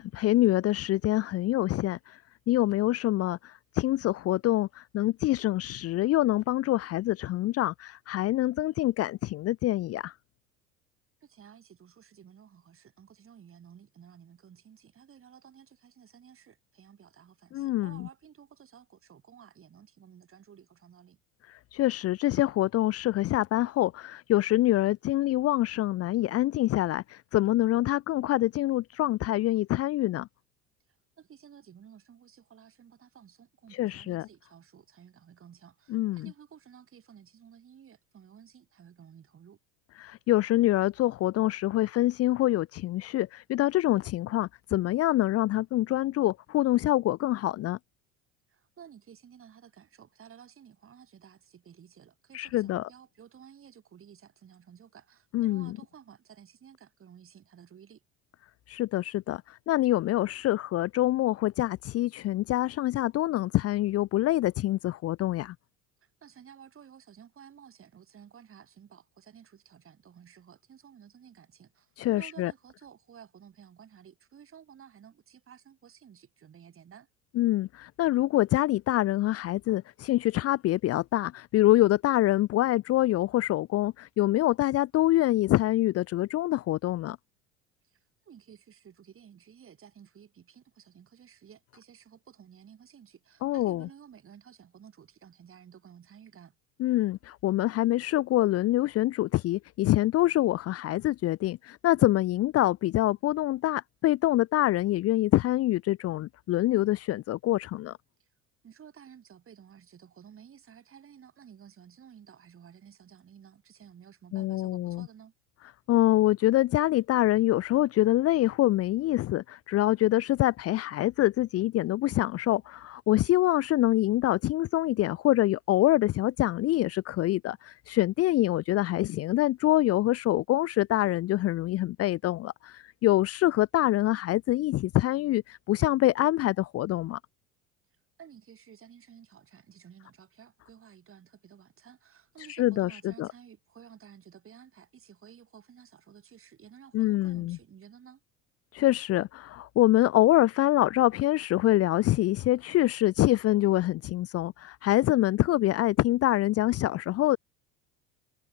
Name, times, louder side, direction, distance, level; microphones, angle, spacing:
voice 1, 0.0-2.2 2.5-10.1 17.5-18.1 21.7-30.3 33.8-34.3 35.9-36.3 40.0-47.8 52.3-52.9 55.3-55.8 58.7-65.5 72.0-72.5 77.4-87.2 93.4-93.9 96.8-108.0 114.3-115.1 115.9-137.2 142.6-143.3 146.9-147.6 148.7-157.4, left 15 dB, 40° left, 0.7 m, -25 dB
voice 2, 11.2-21.2 31.2-39.6 48.5-58.0 66.0-77.1 87.8-88.0 88.2-96.5 108.6-115.3 138.2-148.2, right 8 dB, 35° right, 5.1 m, -53 dB
hypercardioid pair, 75°, 36 cm